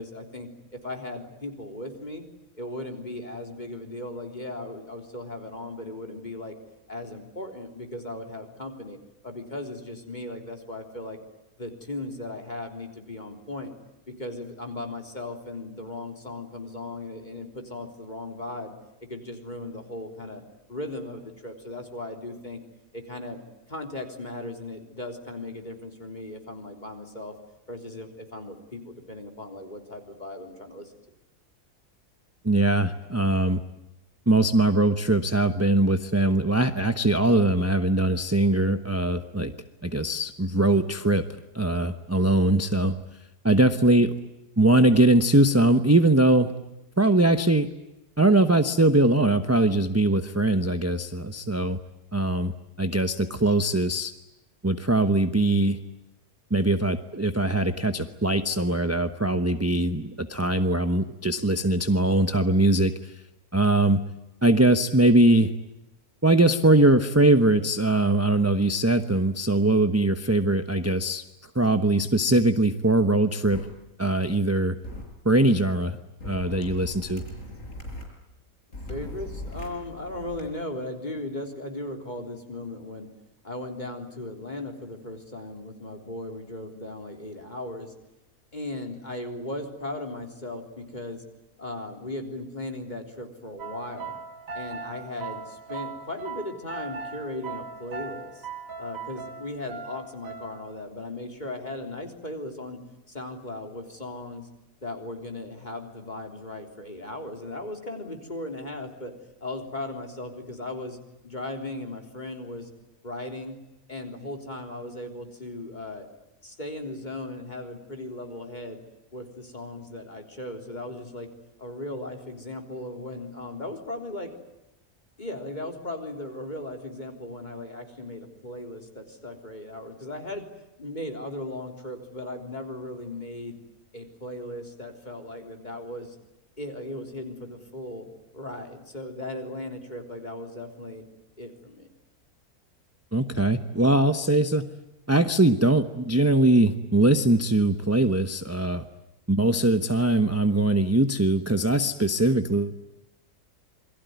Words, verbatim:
I think if I had people with me, it wouldn't be as big of a deal. Like, yeah, I would, I would still have it on, but it wouldn't be like as important because I would have company. But because it's just me, like that's why I feel like the tunes that I have need to be on point, because if I'm by myself and the wrong song comes on and it, and it puts on the wrong vibe, it could just ruin the whole kind of rhythm of the trip. So that's why I do think it kind of, context matters, and it does kind of make a difference for me if I'm like by myself versus if, if I'm with people, depending upon like what type of vibe I'm trying to listen to. Yeah, um, most of my road trips have been with family. Well, I, actually, all of them. I haven't done a singer, uh, like I guess, road trip uh, alone. So I definitely want to get into some, even though probably actually, I don't know if I'd still be alone. I'd probably just be with friends, I guess. Uh, so um, I guess the closest would probably be maybe if I if I had to catch a flight somewhere, that would probably be a time where I'm just listening to my own type of music. Um, I guess maybe, well, I guess for your favorites, uh, I don't know if you said them. So what would be your favorite, I guess, probably specifically for a road trip, uh, either for any genre uh, that you listen to? Favorites? Um, I don't really know, but I do, it does, I do recall this moment when I went down to Atlanta for the first time with my boy. We drove down like eight hours, and I was proud of myself because uh, we had been planning that trip for a while, and I had spent quite a bit of time curating a playlist because uh, we had aux in my car and all that, but I made sure I had a nice playlist on SoundCloud with songs that were gonna have the vibes right for eight hours. And that was kind of a chore and a half, but I was proud of myself because I was driving and my friend was riding, and the whole time I was able to uh, stay in the zone and have a pretty level head with the songs that I chose. So that was just like a real life example of when, um, that was probably like, yeah, like that was probably the a real life example when I like actually made a playlist that stuck for eight hours. Because I had made other long trips, but I've never really made a playlist that felt like that that was it. Like it was hidden for the full ride. So that Atlanta trip, like that was definitely it for me. Okay, well, I'll say so. I actually don't generally listen to playlists. Uh, most of the time, I'm going to YouTube because I specifically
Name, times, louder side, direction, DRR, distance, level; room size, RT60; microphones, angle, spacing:
voice 1, 0.0-2.2 2.6-6.5 6.9-9.0 9.2-11.2 11.6-13.7 14.1-18.7 19.1-20.4 20.7-22.6 22.9-23.4 23.7-27.3 27.7-30.9 64.8-64.9 78.9-83.1 83.4-87.9 88.5-91.2 91.6-94.2 94.5-98.5 98.8-102.8 103.1-104.5 104.8-109.1 109.4-111.0 111.2-112.7 113.0-113.6 113.9-116.1 116.4-118.8 119.1-121.3 121.6-124.3 125.2-130.5 130.8-133.6 133.9-136.2 136.6-138.1 138.3-141.0 141.4-141.9, left 2 dB, 30° left, 4 dB, 3.7 m, -37 dB
voice 2, 32.4-33.6 34.3-39.5 39.8-43.0 43.4-44.2 44.6-46.5 47.0-47.7 48.2-51.8 52.1-52.5 52.8-54.1 54.6-55.8 56.5-63.2 63.5-64.0 64.4-65.5 66.2-71.2 71.5-73.6 74.0-74.8 75.2-76.0 76.2-77.2 143.1-144.7 145.1-148.8 149.3-152.7, right 1 dB, 10° right, 8 dB, 0.9 m, -21 dB
sound 1, 73.5-73.6 74.8-75.0 76.2-78.0 78.7-80.5, left 1 dB, 60° left, 6.1 m, -39 dB
sound 2, 93.6-100.9, right 5 dB, 65° right, 2.1 m, -39 dB
28.0 x 22.5 x 9.5 m, 0.92 s
omnidirectional pair, 1.6 m